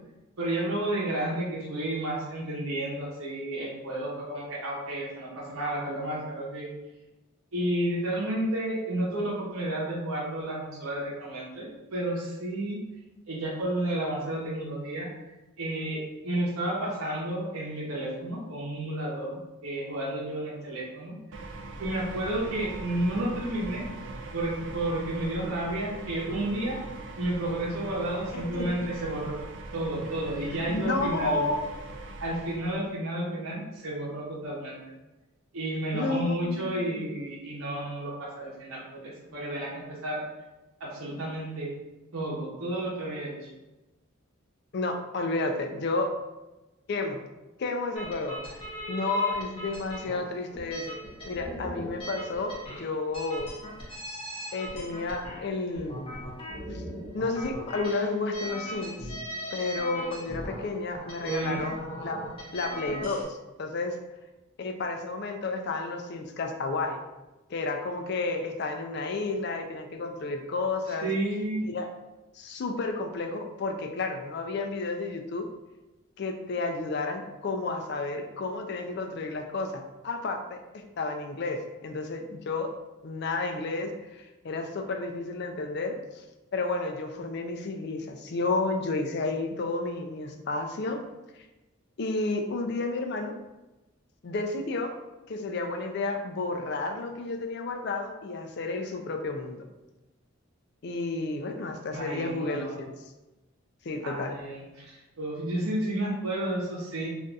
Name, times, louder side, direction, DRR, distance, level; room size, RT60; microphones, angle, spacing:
voice 1, 0.4-6.7 7.5-12.8 13.3-15.1 15.6-21.2 21.8-23.8 24.3-26.8 27.2-29.4 29.7-31.4 32.2-34.8 35.5-40.2 40.8-41.7 42.1-43.3 61.2-61.7 71.0-71.6 101.9-102.8 104.0-107.1, right 1 dB, 85° right, -5 dB, 0.8 m, -31 dB
sound 1, 21.3-32.9, right 2 dB, 55° right, 0.3 m, -41 dB
voice 2, 28.3-28.7 30.7-31.7 35.9-37.1 44.7-46.1 46.9-47.2 47.6-48.6 48.9-51.0 51.2-53.5 54.5-56.3 56.7-56.8 57.1-59.1 59.5-62.2 62.5-64.0 64.6-67.0 67.5-71.1 71.6-71.9 72.3-75.5 76.2-82.7 83.0-86.2 86.5-91.0 91.3-91.4 92.0-93.3 94.2-94.9 95.3-99.6 100.8-103.0 103.8-104.3, left 3 dB, 50° left, 5 dB, 0.4 m, -31 dB
sound 2, 48.0-63.2, equal, 25° left, 0.7 m, -39 dB
2.5 x 2.3 x 3.9 m, 1.1 s
head